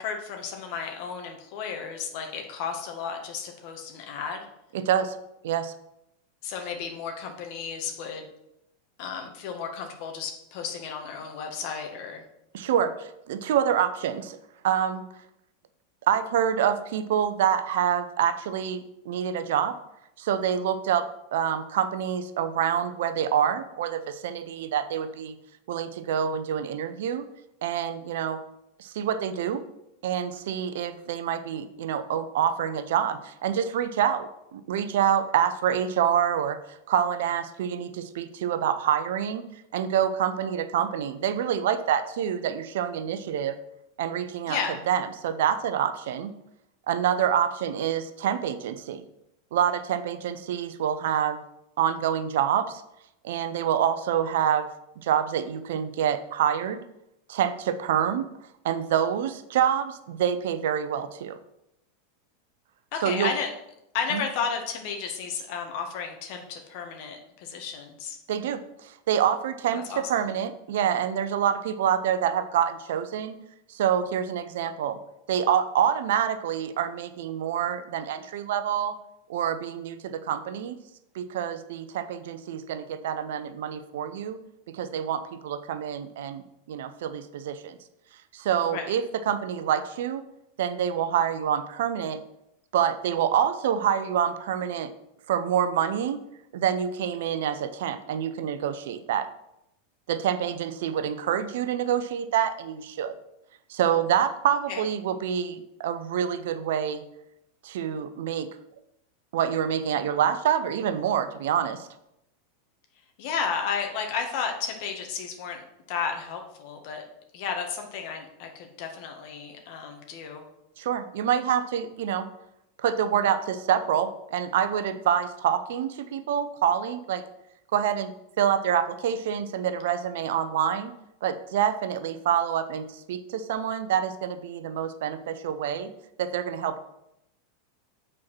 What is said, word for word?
heard from some of my own employers, like it costs a lot just to post an ad. It does, yes. So maybe more companies would um, feel more comfortable just posting it on their own website or. Sure. The two other options. Um, I've heard of people that have actually needed a job. So they looked up um, companies around where they are or the vicinity that they would be willing to go and do an interview and, you know, see what they do and see if they might be, you know, offering a job, and just reach out, reach out, ask for H R or call and ask who you need to speak to about hiring and go company to company. They really like that too, that you're showing initiative and reaching out yeah. to them. So that's an option. Another option is temp agency. A lot of temp agencies will have ongoing jobs, and they will also have jobs that you can get hired, temp to perm, and those jobs, they pay very well too. Okay, so I didn't. I never mm-hmm. thought of temp agencies um, offering temp to permanent positions. They do. They offer temp That's to awesome. permanent, yeah, and there's a lot of people out there that have gotten chosen. So here's an example. They automatically are making more than entry level or being new to the companies, because the temp agency is going to get that amount of money for you because they want people to come in and, you know, fill these positions. So right. if the company likes you, then they will hire you on permanent, but they will also hire you on permanent for more money than you came in as a temp, and you can negotiate that. The temp agency would encourage you to negotiate that, and you should. So that probably okay. will be a really good way to make what you were making at your last job, or even more, to be honest. Yeah, I like I thought temp agencies weren't that helpful, but yeah, that's something I, I could definitely um, do. Sure. You might have to, you know, put the word out to several, and I would advise talking to people, calling, like go ahead and fill out their application, submit a resume online, but definitely follow up and speak to someone. That is going to be the most beneficial way that they're going to help.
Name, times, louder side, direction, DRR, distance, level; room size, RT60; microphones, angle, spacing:
voice 1, 0.0-4.5 6.4-8.2 9.0-12.2 44.5-44.8 62.9-63.5 63.9-68.2 69.7-70.0 88.7-88.9 104.7-104.8 113.2-115.6 115.9-117.0 117.3-120.4, left 6 dB, 60° left, 4 dB, 1.5 m, -33 dB
voice 2, 4.7-5.2 5.4-5.7 12.5-14.4 14.6-15.0 16.1-19.7 20.2-21.0 21.3-25.4 25.7-27.2 27.6-28.4 28.8-29.6 30.0-39.4 39.7-43.6 44.0-44.6 44.9-46.3 46.9-49.0 49.5-51.4 51.8-52.8 53.2-54.7 55.0-56.8 57.3-58.3 58.6-61.4 63.0-63.3 64.1-64.2 68.3-73.3 73.7-75.0 75.3-78.9 79.3-80.8 81.1-84.4 84.7-87.8 88.3-90.2 90.6-92.2 92.7-94.9 95.3-96.2 96.5-99.3 100.1-103.1 103.7-107.0 107.6-108.5 109.3-111.9 120.8-122.3 122.8-127.2 127.7-128.1 128.4-130.9 131.2-135.9 136.2-136.8, right 9 dB, 70° right, 11 dB, 0.6 m, -26 dB
6.3 x 4.4 x 6.1 m, 0.83 s
hypercardioid pair, 100°, 0 cm